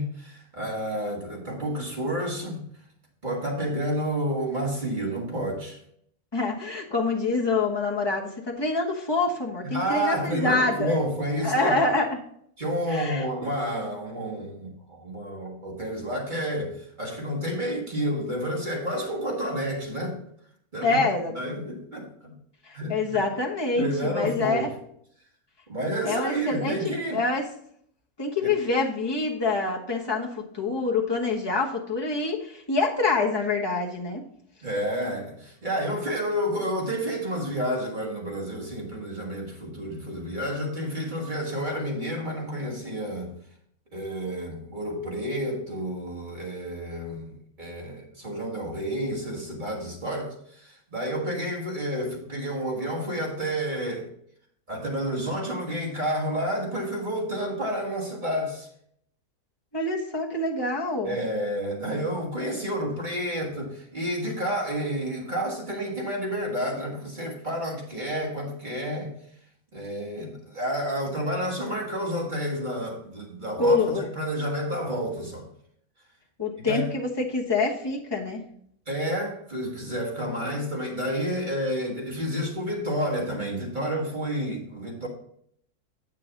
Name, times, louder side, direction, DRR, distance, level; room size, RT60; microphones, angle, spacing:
voice 1, 0.0-2.6 3.2-5.8 9.6-11.8 12.6-20.2 20.7-21.0 21.4-22.3 22.7-23.2 23.7-24.7 25.7-27.2 28.4-28.5 34.6-43.3 43.9-54.1 54.7-58.7 61.0-69.1 69.7-75.5 76.7-76.9 78.9-85.1, equal, 30° right, -1 dB, 1.7 m, -30 dB
voice 2, 6.3-11.0 11.4-12.2 12.9-13.2 20.8-21.3 22.6-24.7 26.0-27.5 28.2-34.2 59.7-61.2 73.6-74.1 76.4-78.4, left 3 dB, 20° left, -1 dB, 1.1 m, -26 dB
8.5 x 6.9 x 4.0 m, 0.66 s
omnidirectional pair, 1.6 m